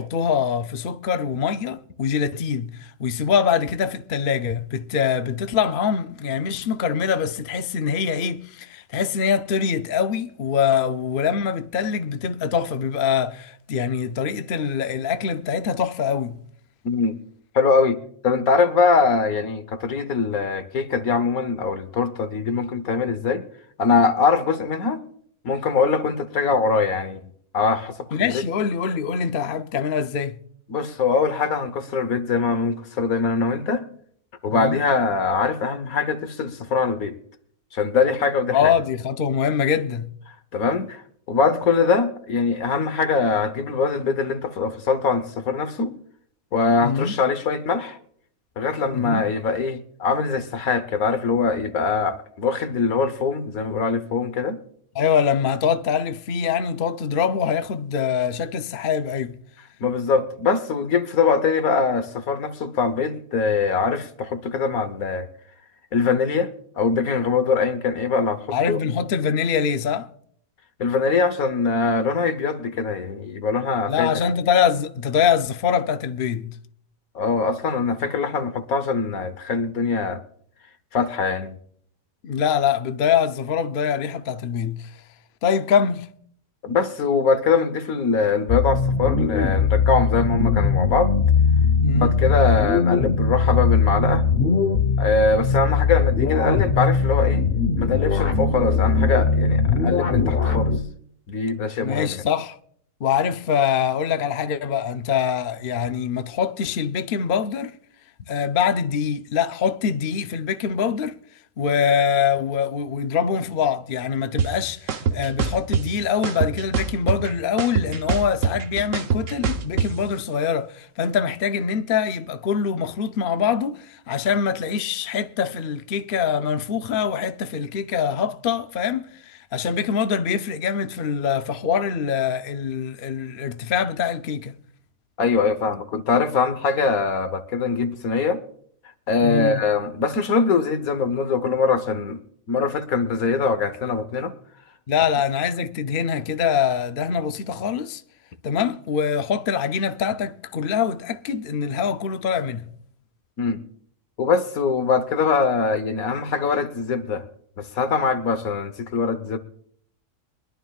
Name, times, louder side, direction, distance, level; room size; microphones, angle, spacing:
voice 1, 0.0-16.4 28.1-30.3 34.5-34.8 38.5-40.1 46.8-47.1 48.9-49.2 55.0-59.4 68.5-70.1 73.9-76.6 82.2-84.9 85.4-86.1 91.8-92.2 101.8-102.6 103.0-107.7 108.3-111.2 111.6-134.5 139.2-139.6 144.9-148.0 148.4-152.7, left 7 dB, 85° left, 0.4 m, -24 dB
voice 2, 16.8-17.2 17.5-23.4 23.8-25.0 25.4-27.2 27.5-28.4 30.7-33.8 34.4-37.1 37.7-38.7 40.5-41.0 41.3-45.9 46.5-48.0 48.6-54.6 59.8-65.3 65.9-66.5 66.8-68.8 70.8-74.1 77.1-80.2 80.9-81.5 86.6-91.1 91.9-94.2 95.0-97.5 97.8-100.7 101.3-102.2 135.2-138.4 139.1-142.2 142.5-144.3 153.4-153.6 154.2-157.2 157.6-159.4, left 5 dB, 60° left, 1.4 m, -22 dB
sound 1, 88.5-100.8, left 5 dB, 45° left, 0.9 m, -20 dB
sound 2, 114.4-114.5 114.9-115.8 116.2-117.3 117.6-119.9, right 6 dB, 55° right, 1.1 m, -23 dB
23.5 x 11.5 x 2.4 m
omnidirectional pair, 1.7 m